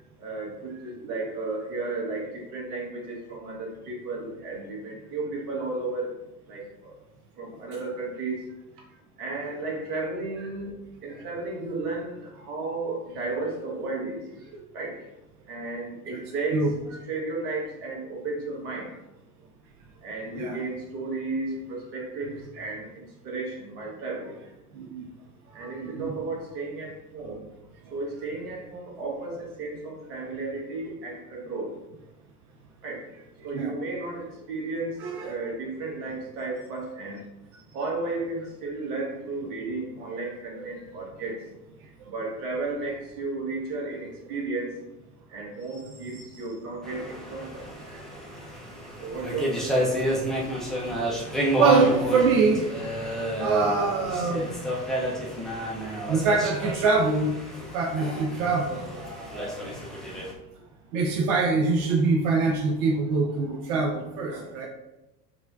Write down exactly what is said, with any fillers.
uh, which is like uh, here like different languages from other people and we met new people all over like uh, from another countries and like traveling in traveling you learn how diverse the world is, right? And it That's breaks true. stereotypes and opens your mind and you Yeah. gain stories perspectives and inspiration while traveling. And if we talk about staying at home, so staying at home offers a sense of familiarity and control, right? So you Yeah. may not experience uh, different lifestyle firsthand. However, you can still learn through reading online content or kits. But travel makes you richer in experience, and home keeps you grounded in comfort. So, what's your أكيد الشاي opinion? سياسناك مثلا Springmorgen Well, for und me, äh, uh, ist doch relativ nah an meiner the fact that you Ausgangssprache. travel, the fact that you travel, Vielleicht war nicht so gute Idee. makes you find you should be financially capable to travel first, right?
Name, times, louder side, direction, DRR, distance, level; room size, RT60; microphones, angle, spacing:
voice 1, 0.2-6.1 6.5-6.9 7.4-8.5 9.2-10.7 11.0-14.2 14.7-15.0 15.5-18.9 20.0-24.3 25.5-27.4 27.9-31.8 32.8-33.0 33.4-37.2 37.7-41.4 42.1-44.7 45.3-47.6 49.0-50.0 64.2-64.5, right 3 dB, 70° right, -3 dB, 1.4 m, -33 dB
voice 2, 24.8-25.1 25.6-26.1 33.5-33.7 35.0-35.3 40.6-40.7 46.1-46.2 46.7-46.8 47.9-48.0 49.3-49.4 50.4-50.5 50.8-54.5 56.1-57.3 57.7-59.5 60.9-64.7, right 4 dB, 50° right, 0 dB, 0.6 m, -25 dB
sound 1, 46.8-60.3, right 1 dB, ahead, 0.6 m, -30 dB
4.8 x 2.1 x 2.5 m, 0.95 s
hypercardioid pair, 85°, 48 cm